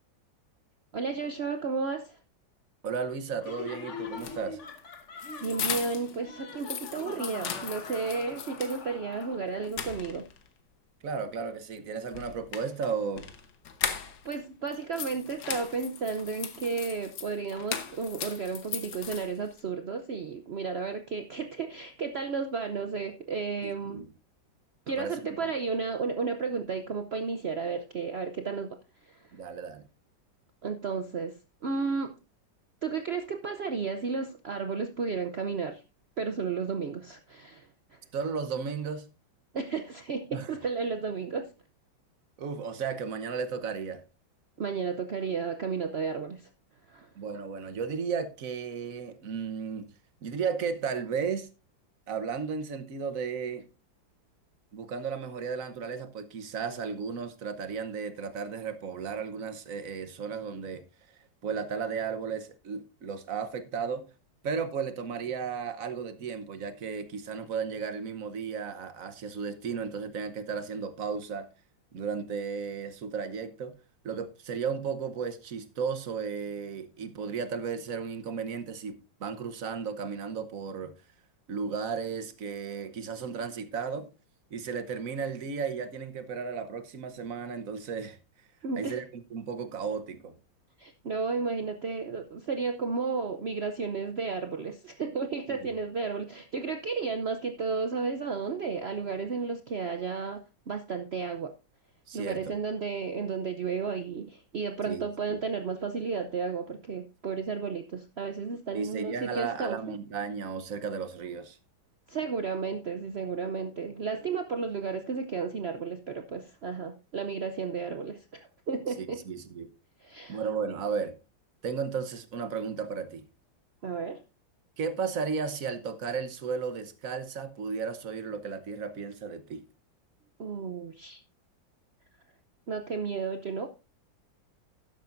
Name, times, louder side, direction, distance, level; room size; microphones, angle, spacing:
voice 1, 0.9-2.2 5.1-10.2 13.8-24.0 24.9-28.7 29.0-29.3 30.6-31.4 31.6-32.1 32.8-35.8 36.2-38.0 39.5-41.5 44.6-46.5 46.9-47.1 88.6-89.0 90.8-100.4 100.7-101.5 102.1-109.8 112.1-119.2 120.0-120.4 123.8-124.2 130.4-131.2 132.7-133.7, right 5 dB, 75° right, 0.6 m, -33 dB
voice 2, 2.8-4.6 11.0-13.3 23.6-24.1 24.9-25.5 29.3-29.8 38.1-39.1 40.3-40.5 42.4-44.0 47.2-49.9 50.2-51.5 52.1-53.6 54.7-60.8 61.4-64.1 64.4-71.5 71.9-73.8 74.0-80.9 81.5-84.1 84.5-88.2 88.8-89.0 89.3-90.3 95.5-95.7 102.1-102.5 104.9-105.4 108.7-111.6 119.0-119.7 120.3-121.1 121.6-123.2 124.8-129.6, right 6 dB, 50° right, 1.2 m, -34 dB
Laughter, 3.4-9.8, left 4 dB, 45° left, 1.3 m, -43 dB
sound 1, 4.1-6.2 6.5-8.8 9.2-9.3 9.6-10.5 12.1-14.4 14.7-19.6, left 8 dB, 65° left, 1.7 m, -38 dB
12.5 x 10.5 x 2.6 m
omnidirectional pair, 2.1 m